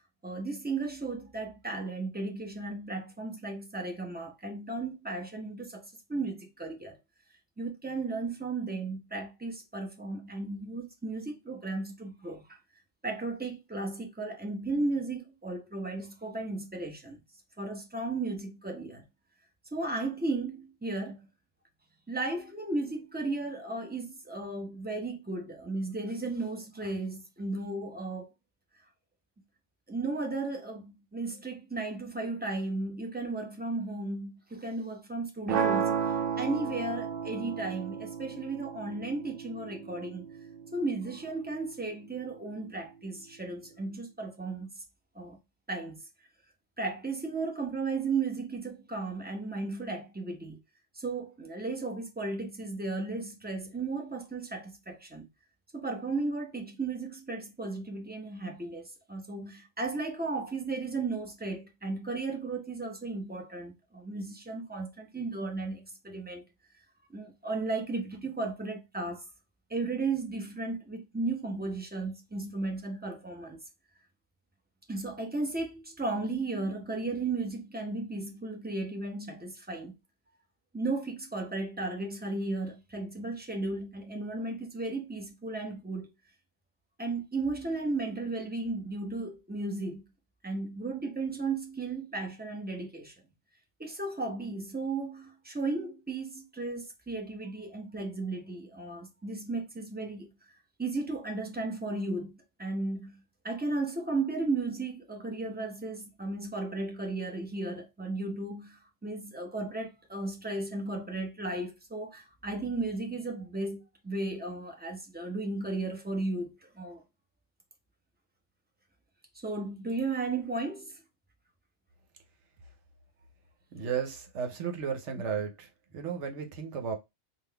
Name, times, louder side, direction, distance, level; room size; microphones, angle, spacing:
voice 1, 0.2-7.0 7.6-12.6 13.0-17.2 17.6-19.0 19.7-21.2 22.1-28.3 29.9-35.9 36.4-40.3 40.7-44.7 45.1-45.4 45.7-46.1 46.8-50.6 50.9-55.2 55.7-66.4 67.1-69.2 69.7-73.6 74.9-79.9 80.7-86.1 87.0-90.0 90.4-93.1 93.8-100.3 100.8-117.0 119.3-121.0, right 3 dB, 10° right, 0.6 m, -35 dB
sound 1, 35.5-41.5, right 7 dB, 60° right, 0.6 m, -33 dB
voice 2, 123.7-127.0, right 7 dB, 80° right, 1.1 m, -34 dB
3.7 x 2.4 x 3.3 m
omnidirectional pair, 1.2 m